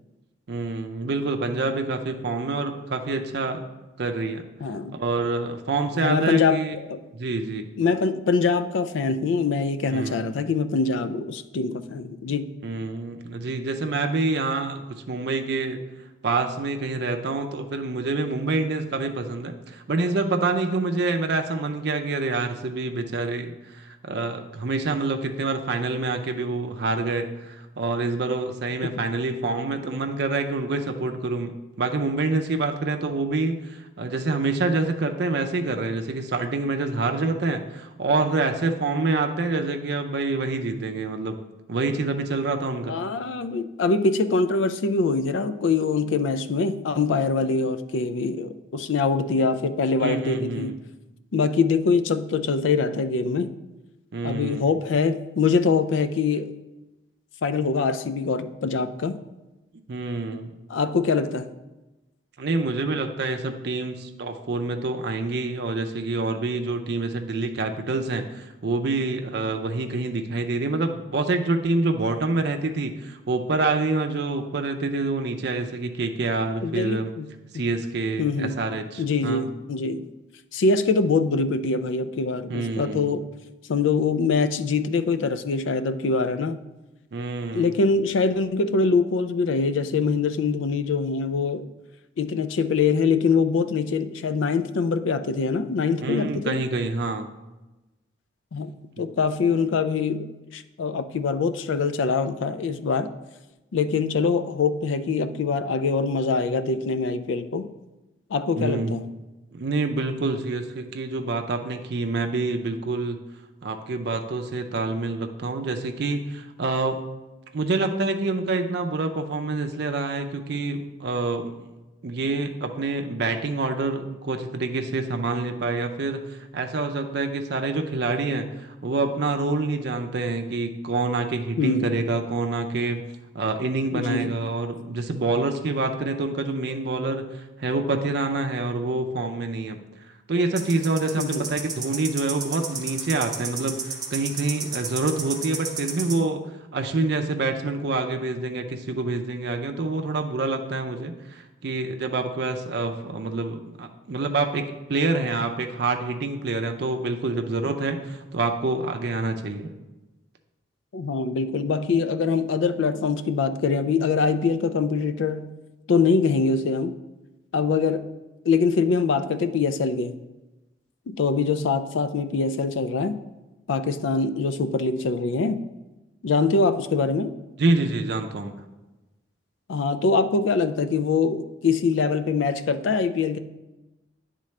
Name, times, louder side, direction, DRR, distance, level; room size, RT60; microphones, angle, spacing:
voice 1, 0.5-3.6 4.0-4.4 4.9-6.8 7.1-7.7 9.9-10.2 12.3-12.4 12.6-15.8 16.2-31.5 31.8-41.4 41.7-43.0 50.0-50.8 54.1-54.8 59.9-60.5 62.4-77.1 77.5-79.5 82.5-83.1 87.1-87.7 96.0-97.3 108.6-109.1 109.5-113.2 113.6-117.0 117.5-121.7 122.0-133.0 133.3-137.2 137.6-139.8 140.3-146.4 146.7-159.7 177.6-178.6, right 3 dB, 60° right, 5 dB, 0.5 m, -27 dB
voice 2, 4.6-4.9 6.0-7.0 7.8-12.5 28.8-28.9 42.9-50.8 51.3-53.5 54.2-56.5 57.4-59.2 60.7-61.5 76.6-77.3 77.5-77.6 78.2-78.6 79.0-80.1 80.5-83.3 83.7-86.6 87.5-91.6 92.2-96.6 98.5-98.7 99.0-103.1 103.7-107.7 108.3-109.1 131.6-132.0 133.9-134.4 141.2-141.5 160.9-165.5 165.9-166.9 167.5-168.1 168.5-170.1 171.1-173.2 173.7-175.6 176.2-177.3 179.7-183.4, left 4 dB, 80° left, 11 dB, 0.4 m, -23 dB
sound 1, 140.5-146.1, right 5 dB, 20° right, 0.7 m, -32 dB
9.5 x 3.7 x 3.2 m, 1.1 s
head